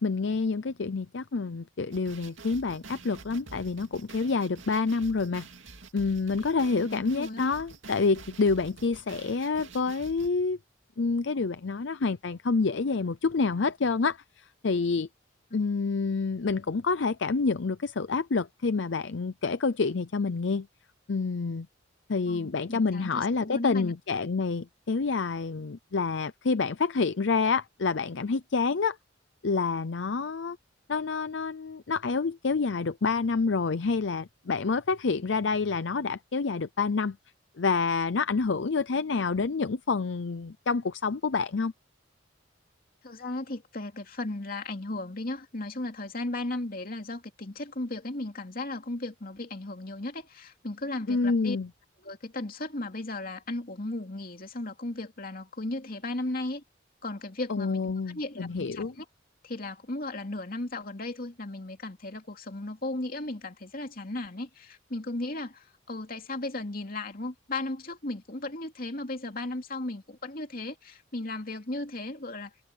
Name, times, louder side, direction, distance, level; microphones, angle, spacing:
voice 1, 0.0-5.5 5.9-10.6 11.0-15.1 15.5-20.7 21.1-21.7 22.1-29.0 29.4-30.6 30.9-37.2 37.6-41.7 51.1-51.7 57.5-58.9, left 4 dB, 70° left, 0.6 m, -28 dB
sound 1, 1.9-10.3, right 3 dB, 85° right, 2.3 m, -48 dB
voice 2, 6.7-7.5 15.5-15.6 22.3-23.9 43.0-51.6 52.0-56.6 57.0-59.1 59.4-72.5, left 2 dB, 50° left, 2.7 m, -36 dB
head